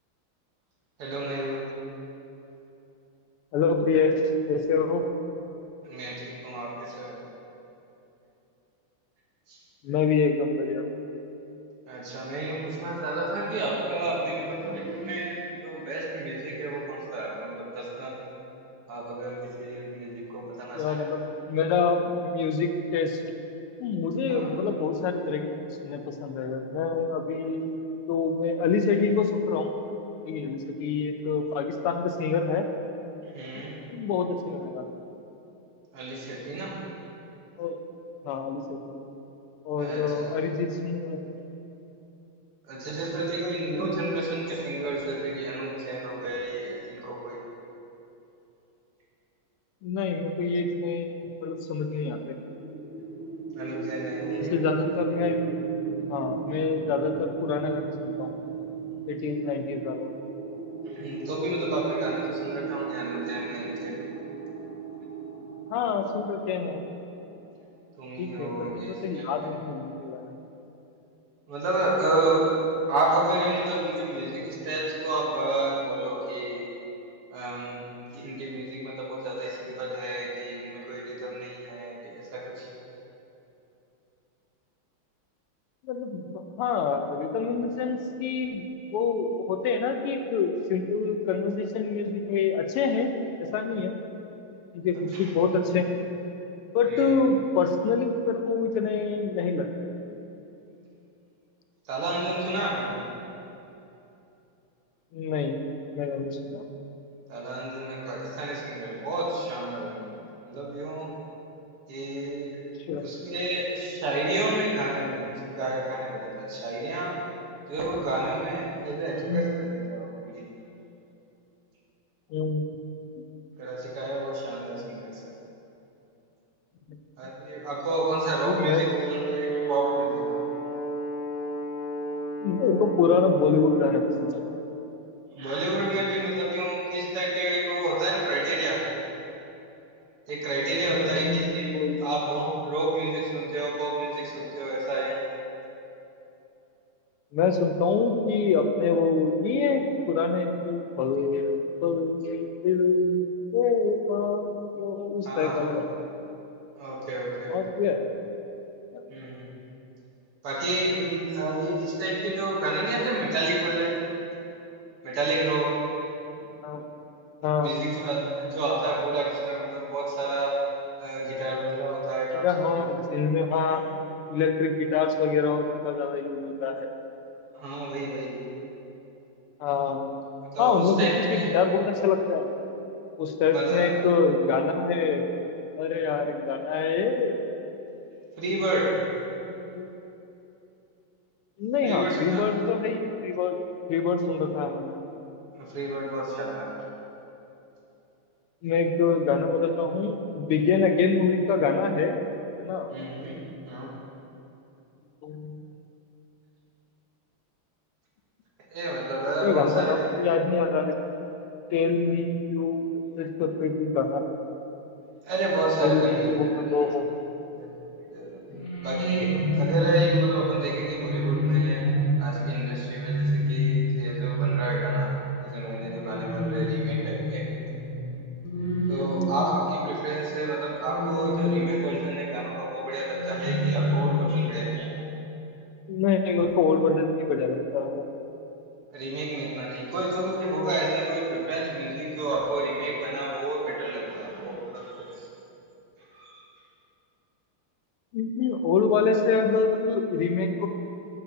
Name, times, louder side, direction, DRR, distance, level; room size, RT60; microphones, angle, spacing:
voice 1, 1.0-1.6 5.9-7.2 9.5-9.6 11.9-18.2 18.9-21.1 24.3-24.5 33.3-33.7 35.9-36.8 39.8-40.4 42.7-47.4 53.5-54.6 60.8-63.9 68.0-69.3 71.5-72.5 72.9-76.7 77.3-77.8 78.1-82.7 95.1-95.5 96.9-97.1 101.9-103.0 107.3-110.1 110.5-111.1 111.9-112.6 113.0-117.2 117.7-120.4 123.6-125.2 127.2-130.2 135.3-138.8 140.3-141.7 142.0-145.2 155.3-155.6 156.8-157.8 159.1-159.5 160.4-164.0 165.0-165.7 167.6-170.5 171.0-172.9 173.7-173.8 177.5-178.4 180.5-181.6 183.5-183.9 188.4-188.9 191.8-192.5 195.5-196.7 202.9-203.4 203.7-203.9 208.7-210.1 215.3-216.9 217.5-217.7 218.0-218.4 218.8-221.8 222.2-225.1 225.4-227.4 228.9-235.0 238.9-245.3 246.1-246.4, right 2 dB, 90° right, -3 dB, 2.5 m, -30 dB
voice 2, 3.5-4.2 4.5-5.1 9.8-10.9 20.7-23.2 23.8-29.7 30.2-32.6 33.5-33.6 33.9-34.9 37.6-37.8 38.2-39.0 39.6-41.2 49.8-52.4 54.4-55.4 56.1-58.3 59.1-60.1 65.7-66.9 68.2-70.3 85.8-88.6 88.9-93.1 93.4-94.0 94.7-96.0 96.7-99.9 105.1-105.6 105.9-106.6 112.9-113.1 119.3-119.5 122.3-122.6 123.2-123.3 128.4-128.8 132.4-134.4 140.9-142.0 147.3-153.2 153.5-155.8 157.5-158.1 158.9-159.1 166.6-166.8 167.4-167.7 172.3-173.9 174.3-176.9 179.6-180.1 180.6-182.5 183.2-185.4 185.8-187.4 189.5-189.9 191.6-195.0 198.6-202.2 202.6-202.9 205.2-205.6 209.4-211.0 211.7-212.9 213.2-214.4 215.8-217.1 218.5-218.7 229.0-229.3 235.9-238.1 248.1-250.7, left 5 dB, 90° left, 6 dB, 1.6 m, -26 dB
sound 1, 52.3-67.2, right 6 dB, 25° right, 2.7 m, -35 dB
Brass instrument, 128.6-134.6, right 2 dB, 40° right, 2.4 m, -33 dB
sound 2, 218.5-230.1 230.9-232.2 233.1-234.7, left 1 dB, 40° left, 2.4 m, -27 dB
8.0 x 6.8 x 6.7 m, 2.8 s
omnidirectional pair, 2.4 m